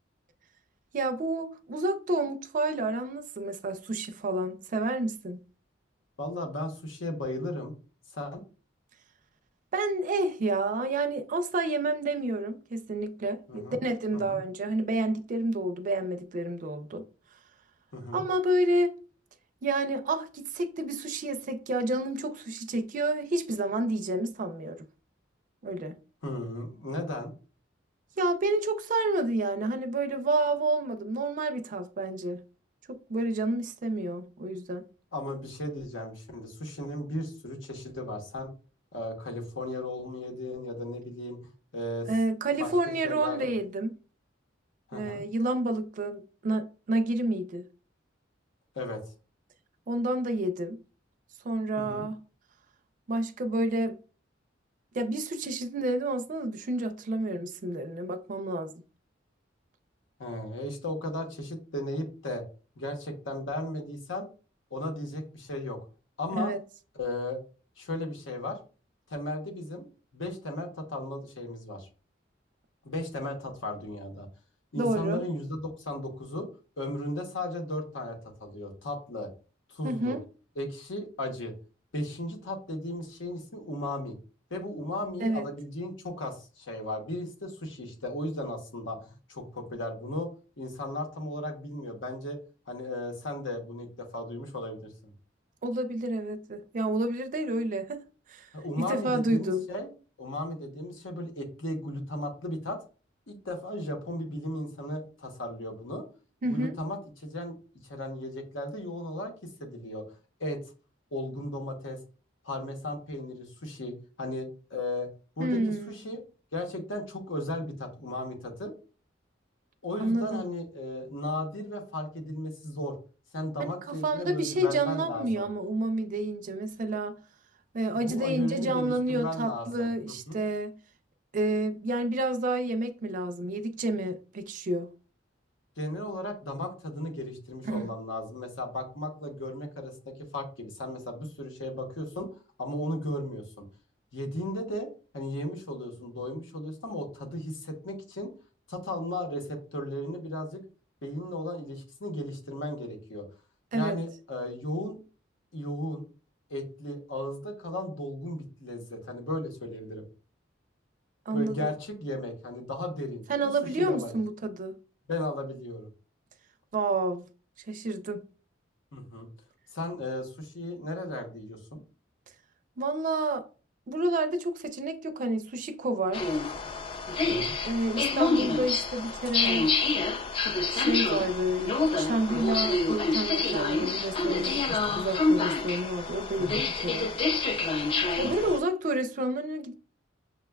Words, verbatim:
Ya bu uzak doğu mutfağıyla aran nasıl? Mesela sushi falan sever misin? Valla ben sushi'ye bayılırım. Sen? Ben eh ya yani asla yemem demiyorum kesinlikle. Hı hı. Hı Denedim daha hı. önce. Hani beğendiklerim de oldu, beğenmediklerim de oldu. Hı hı. Ama böyle yani ah gitsek de bir sushi yesek ya canım çok sushi çekiyor. Hiçbir zaman diyeceğimi sanmıyorum. Öyle. Hı. Neden? Ya beni çok sarmadı yani. Hani böyle wow olmadım. Normal bir tat bence. Çok böyle canım istemiyor o yüzden. Ama bir şey diyeceğim şimdi. Sushi'nin bir sürü çeşidi var. Sen e, California roll mu yedin ya da ne bileyim e, s- Ee, başka California roll de şeyler. yedim. Hı Ee, hı. yılan balıklı na- nagiri miydi? Evet. Ondan da yedim. Hı hı. Sonra başka böyle ya bir sürü çeşidini denedim aslında da düşünce hatırlamıyorum isimlerini. Bakmam lazım. He, e işte o kadar çeşit deneyip de gerçekten beğenmediysen ona diyecek bir şey yok. Ama Evet. e, şöyle bir şey var. Temelde bizim beş temel tat alma şeyimiz var. Beş temel tat var dünyada. İnsanların Doğru. yüzde doksan dokuzu ömründe sadece dört tane tat alıyor. Tatlı, Hı hı. tuzlu, ekşi, acı. Beşinci tat dediğimiz şeyin ismi umami. Ve bu umamiyi Evet. alabileceğin çok az şey var. Birisi de sushi işte. O yüzden aslında çok popüler. Bunu insanlar tam olarak bilmiyor. Bence hani e, sen de bunu ilk defa duymuş olabilirsin. Olabilir evet. Ya olabilir değil öyle. İlk Umami defa dediğimiz duydum. şey, umami dediğimiz şey böyle etli, glutamatlı bir tat. İlk defa Japon bir bilim insanı tasarlıyor bunu. Hı hı. Glutamat içeceğin, içeren yiyeceklerde yoğun olarak hissediliyor. Et, olgun domates, parmesan peyniri, sushi. Hani e, buradaki Hmm, sushi gerçekten çok özel bir tat, umami tatı. O yüzden hani anladım. e, nadir ve fark edilmesi zor. Sen Hani damak keyfine kafamda bir böyle şey güvenmen canlanmıyor ama lazım. umami deyince mesela e, acı Bu deyince ayarını canlanıyor geliştirmen tatlı lazım. Hı işte hı. e, yani biraz daha yemek mi lazım? Yedikçe mi pekişiyor? Genel olarak damak tadını geliştirmiş olman lazım. Mesela bakmakla görmek arasındaki fark gibi. Sen mesela bir sürü şeye bakıyorsun ama onu görmüyorsun. Yediğinde de hani yemiş oluyorsun, doymuş oluyorsun ama o tadı hissetmek için tat alma reseptörlerini birazcık beyinle olan ilişkisini geliştirmen gerekiyor. Yani Evet. e, yoğun, yoğun, etli, ağızda kalan dolgun bir lezzet. Hani böyle söyleyebilirim. Böyle Anladım. gerçek yemek, hani daha derin. Sen Bir alabiliyor sushi'de var. musun bu tadı? Ben alabiliyorum. Wow, şaşırdım. Hı hı. Sen e, sushi'yi nerelerde yiyorsun? Valla buralarda çok seçenek yok. Hani Sushiko var. This Ee, is İstanbul'da Monument. işte bir kere Change here for the şey Central, vardı. Northern, Shangri-La Waterloo diye bir and tane City lines tane from the restoranı işte D L R uzak from doğu Bank. restoranı vardı. Orada yedim This bir is kere. a District Line Ya train. böyle uzak doğu restoranlarına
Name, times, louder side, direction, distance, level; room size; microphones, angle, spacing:
voice 1, 0.9-5.4 9.7-17.0 18.1-18.9 19.6-24.8 25.6-26.0 28.2-32.4 32.9-34.8 42.1-44.0 44.9-47.6 49.9-50.8 51.4-52.2 53.1-54.0 54.9-58.7 66.3-66.6 74.8-75.2 79.8-80.2 85.2-85.5 95.6-98.0 98.3-98.5 98.8-99.7 106.4-106.8 115.4-115.9 120.0-120.4 123.9-127.2 127.7-130.8 131.3-134.9 137.6-137.9 153.7-154.0 161.3-161.7 163.3-164.8 166.7-167.2 167.7-168.2 172.8-173.4 173.9-176.3 177.6-179.7 180.7-187.1 188.2-189.7, right 2 dB, 45° right, 0.4 m, -29 dB
voice 2, 6.2-7.7 8.1-8.4 13.5-13.8 14.3-14.4 17.9-18.2 26.2-27.3 35.1-38.5 38.9-41.4 41.7-42.1 42.6-42.7 43.0-43.5 44.9-45.2 48.7-49.0 51.8-52.1 60.2-62.4 62.8-64.3 64.7-65.8 66.2-66.5 66.9-67.4 67.8-68.6 69.1-69.8 70.1-71.9 72.8-74.3 74.7-76.5 76.8-79.3 79.7-80.2 80.6-81.5 81.9-84.2 84.5-90.3 90.6-92.4 92.7-95.1 98.5-99.9 100.2-102.8 103.3-106.0 106.4-107.5 107.8-110.0 110.4-110.6 111.1-112.0 112.4-115.1 115.4-115.6 115.9-116.2 116.5-118.7 119.8-123.0 123.3-125.4 127.9-129.9 130.3-130.4 135.8-143.7 144.1-144.9 145.1-148.3 148.7-150.6 151.0-153.3 153.7-155.0 155.5-156.0 156.5-160.1 161.3-164.1 165.1-165.9 168.9-169.3 169.7-171.8 177.2-177.6 184.7-185.0 186.4-186.6 188.2-188.5, left 1 dB, 90° left, 0.9 m, -35 dB
sound 1, 176.1-188.6, left 3 dB, 30° left, 0.3 m, -28 dB
6.4 x 2.2 x 2.2 m
head